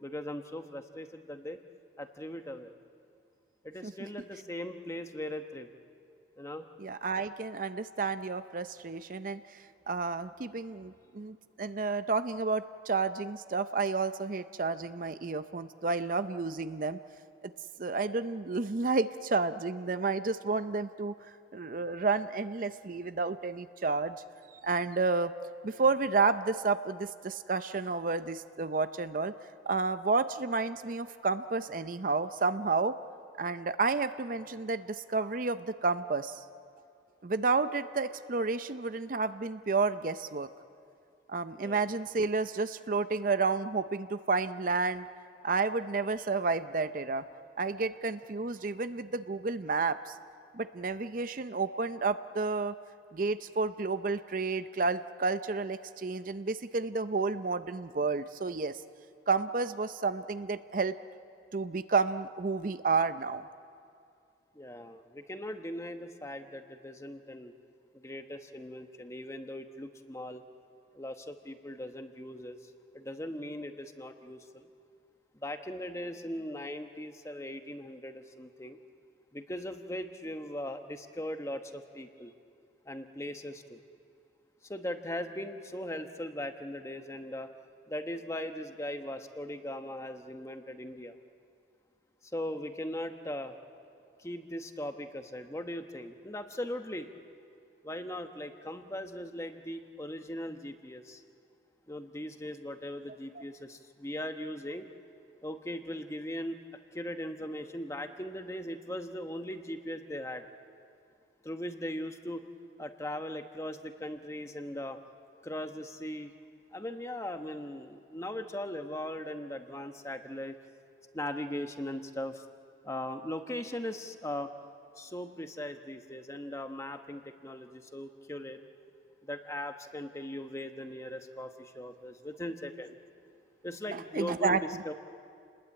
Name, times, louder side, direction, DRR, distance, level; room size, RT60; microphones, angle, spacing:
voice 1, 0.0-1.6 2.0-2.7 3.6-5.7 6.4-6.7 41.6-41.8 64.5-67.5 67.9-70.4 71.0-72.6 72.9-74.7 75.4-78.8 79.3-82.3 82.9-83.8 84.7-87.5 87.9-91.2 92.3-93.5 94.2-97.1 97.8-101.2 101.9-104.8 105.4-106.6 106.9-110.5 111.4-112.5 112.8-115.0 115.4-116.3 116.7-120.6 121.1-122.4 122.8-124.5 125.0-128.6 129.2-133.0 133.6-134.9, left 1 dB, 15° left, 7 dB, 1.0 m, -39 dB
voice 2, 6.8-17.0 17.4-17.5 17.8-21.1 21.5-24.1 24.6-25.3 25.6-29.3 29.7-33.0 33.4-36.4 37.2-40.5 41.3-45.1 45.4-47.2 47.6-50.2 50.5-52.7 53.1-58.8 59.3-61.0 61.5-63.5 133.9-134.6, right 4 dB, 45° right, 12 dB, 0.6 m, -31 dB
29.0 x 20.5 x 8.8 m, 2.4 s
head